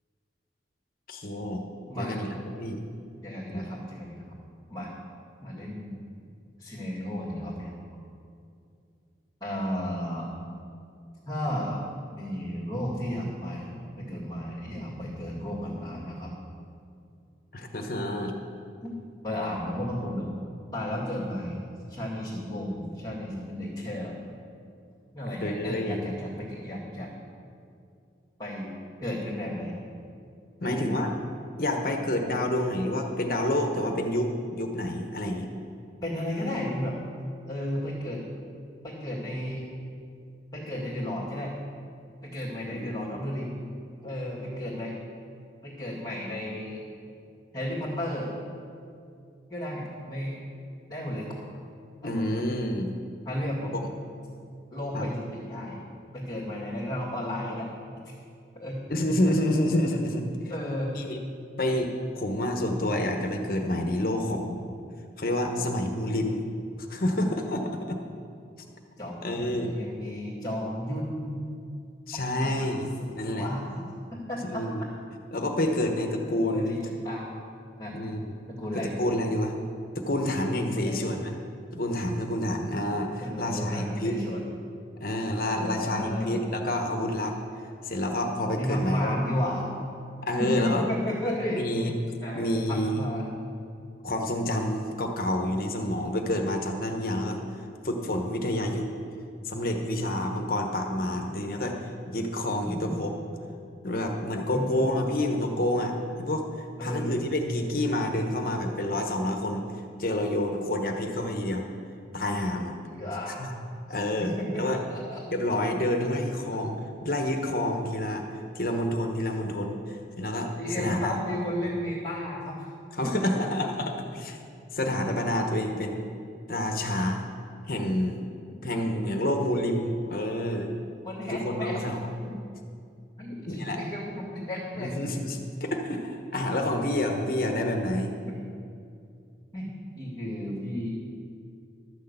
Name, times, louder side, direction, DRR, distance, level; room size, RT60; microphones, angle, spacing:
voice 1, 1.1-1.6 2.0-2.9 3.5-3.7 17.5-18.3 25.4-26.0 30.6-31.1 31.6-35.5 42.7-43.2 52.0-52.9 53.7-53.9 54.9-55.1 58.9-60.3 60.9-61.2 61.6-64.7 65.2-66.5 66.9-68.0 69.2-69.7 72.1-72.9 73.1-73.5 74.5-74.8 75.3-76.8 77.9-78.4 79.0-79.5 79.9-81.3 81.7-84.1 85.0-87.4 87.8-89.1 90.3-90.8 91.5-91.9 92.3-93.0 94.0-97.4 97.8-98.9 99.4-101.8 102.1-103.1 103.8-109.7 110.0-111.7 112.1-112.8 113.4-113.5 113.9-114.3 114.6-114.8 115.3-116.8 117.0-118.3 118.5-121.2 122.9-124.4 124.7-126.1 126.5-127.2 127.7-128.2 128.6-130.7 131.3-132.0 133.5-133.8 134.7-138.2, left 1 dB, 50° left, 3 dB, 1.0 m, -28 dB
voice 2, 1.9-2.3 3.2-4.3 4.7-4.9 5.4-6.0 6.6-7.7 9.4-10.3 11.3-11.8 12.1-16.3 18.8-18.9 19.2-20.3 20.7-24.2 25.1-27.1 28.4-28.7 29.0-29.8 30.6-31.0 36.0-37.0 37.5-38.2 38.8-39.7 40.5-41.5 42.2-43.7 44.0-44.9 45.6-46.9 47.5-48.3 49.5-50.4 50.9-51.3 52.0-52.2 53.3-53.7 54.7-55.8 56.1-57.7 58.0-58.1 58.6-58.8 60.5-60.9 65.5-65.8 69.0-71.5 72.3-73.1 73.4-73.8 74.1-74.7 76.5-77.3 77.8-78.0 78.5-78.9 80.7-81.0 83.2-84.5 85.6-86.4 88.5-89.7 90.4-91.6 92.2-93.4 104.5-104.8 106.8-107.2 113.0-113.6 113.9-115.2 120.6-122.7 123.0-123.5 131.0-131.8 132.2-132.3 133.2-134.9 138.3-138.4 139.5-139.7 139.9-141.0, left 1 dB, 20° left, -8 dB, 2.1 m, -33 dB
12.5 x 6.5 x 8.0 m, 2.4 s
head